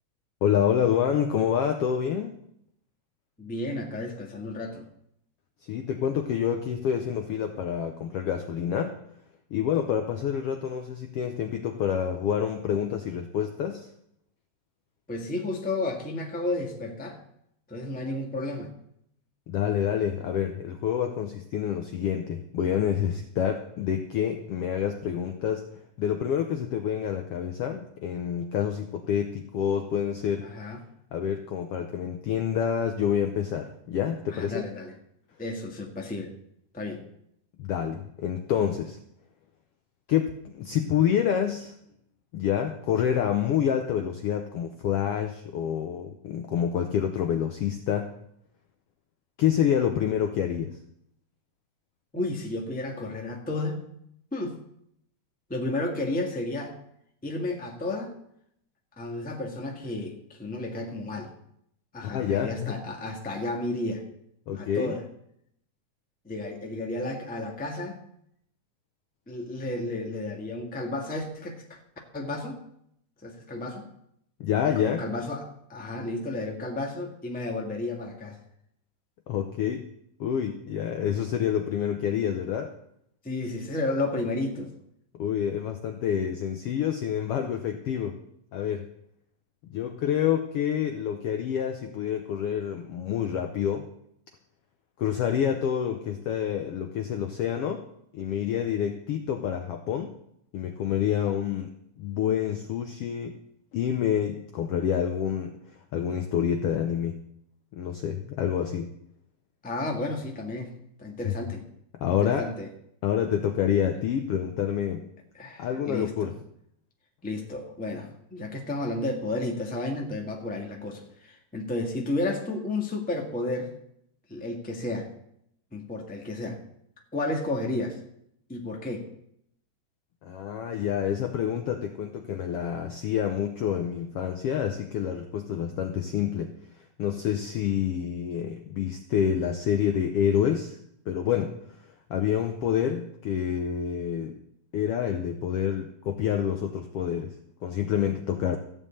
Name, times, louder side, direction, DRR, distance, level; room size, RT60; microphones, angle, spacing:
voice 1, 0.4-2.4 5.6-9.0 9.5-13.9 19.5-25.7 26.0-30.5 31.1-34.7 37.6-39.0 40.1-41.7 42.3-48.1 49.4-50.8 62.0-62.7 64.5-64.9 74.4-75.0 79.3-79.8 80.2-82.7 85.2-88.2 88.5-88.9 89.7-93.8 95.0-97.8 98.1-100.1 100.5-101.7 102.0-103.4 103.7-105.5 105.9-107.2 107.7-108.9 111.3-111.4 112.0-112.5 113.0-115.0 115.6-116.3 130.2-136.5 137.0-140.8 141.1-141.6 142.1-144.4 144.7-147.3 147.6-148.6, left 9 dB, 75° left, 5 dB, 1.4 m, -27 dB
voice 2, 3.4-4.8 15.1-17.2 17.7-18.7 30.4-30.8 34.3-34.9 35.4-36.3 36.7-37.0 52.1-53.8 54.3-54.6 55.5-56.7 57.2-58.1 59.0-61.3 61.9-64.1 64.5-65.0 66.2-68.0 69.3-71.8 72.1-72.6 73.2-73.9 74.6-75.4 75.7-78.4 83.2-84.7 109.6-110.7 111.0-111.6 112.0-112.7 115.3-116.3 117.2-123.7 124.3-125.1 125.7-126.6 127.1-128.0 128.5-129.1, left 2 dB, 5° left, 1 dB, 0.9 m, -32 dB
14.5 x 5.4 x 8.5 m, 0.73 s
omnidirectional pair, 3.5 m